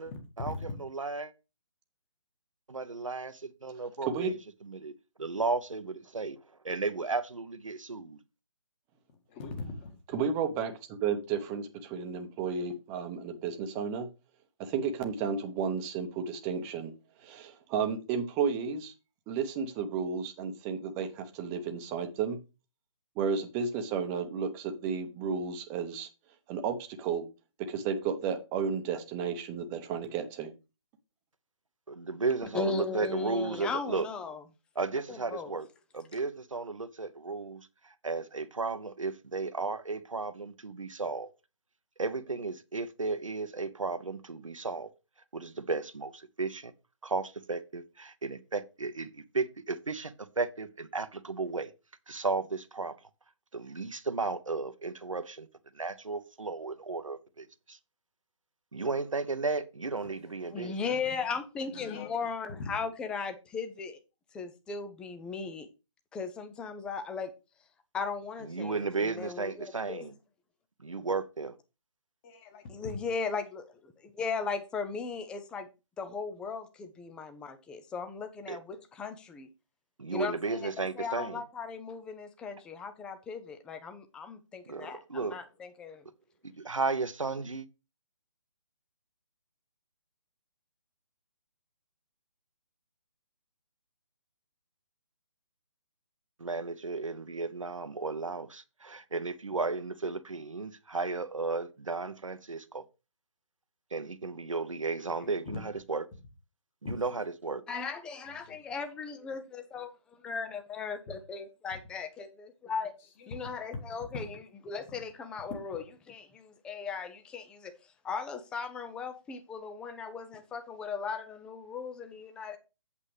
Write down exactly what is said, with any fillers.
I don't have no line. Nobody line sitting on the appropriations committee. The law say what it say, and they will absolutely get sued. Can we, can we roll back to the difference between an employee um, and a business owner? I think it comes down to one simple distinction. Um, employees listen to the rules and think that they have to live inside them, whereas a business owner looks at the rules as an obstacle because they've got their own destination that they're trying to get to. The business owner looks at the rules as a, look. Uh, this is how this works. A business owner looks at the rules as a problem if they are a problem to be solved. Everything is if there is a problem to be solved. What is the best, most efficient, cost-effective, and effective, efficient, effective, and applicable way to solve this problem? The least amount of interruption for the natural flow and order of the business. You ain't thinking that, you don't need to be in business. Yeah, I'm thinking more on how could I pivot to still be me? Because sometimes I like I don't want to. You in the business ain't the same. You work there. Yeah, like yeah, like yeah, like for me, it's like the whole world could be my market. So I'm looking at which country. You, you know in the business ain't the same. I don't like how they move in this country. How could I pivot? Like I'm, I'm thinking that. Look, I'm not thinking. Hire Sanji. Manager in Vietnam or Laos, and if you are in the Philippines, hire uh Don Francisco, and he can be your liaison there. You know how this works. You know how this works. And I think, and I think every business owner in America thinks like that, because it's like, you know how they say, okay, you, you let's say they come out with a rule, you can't use A I, you can't use it. All those sovereign wealth people, the one that wasn't fucking with a lot of the new rules in the United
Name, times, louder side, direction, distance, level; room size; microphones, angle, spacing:
voice 1, 0.0-0.8 9.1-10.0 59.8-60.5 61.6-62.3 62.6-62.9 72.2-73.0 105.2-105.6 106.8-107.2 108.2-108.7 111.1-111.2 113.2-113.8 114.1-114.3 114.9-115.0, left 3 dB, 25° left, 1.7 m, -42 dB
voice 2, 0.8-1.3 2.7-4.9 5.2-6.4 6.6-8.2 31.9-34.1 34.8-35.7 35.9-41.3 42.0-44.9 45.3-46.7 47.0-51.7 52.1-53.0 53.5-55.5 55.7-57.8 58.7-60.7 68.4-70.1 70.8-71.5 78.5-78.6 80.0-81.4 84.7-85.4 86.6-87.7 96.4-102.8 103.9-106.0 106.8-107.6, right 3 dB, 80° right, 0.9 m, -34 dB
voice 3, 4.0-4.3 10.1-14.1 14.6-16.9 17.2-18.9 19.3-22.4 23.2-26.1 26.5-27.2 27.6-30.5, right 6 dB, 15° right, 0.9 m, -32 dB
voice 4, 32.5-34.4 35.1-35.5 60.5-64.0 64.3-65.7 66.1-67.3 67.9-70.1 72.7-75.7 76.0-79.5 80.1-86.0 107.7-109.9 110.2-112.3 112.6-112.9 113.3-114.3 114.7-117.7 118.0-122.6, left 5 dB, 5° left, 0.5 m, -37 dB
8.4 x 7.3 x 3.3 m
figure-of-eight pair, 145°, 16 cm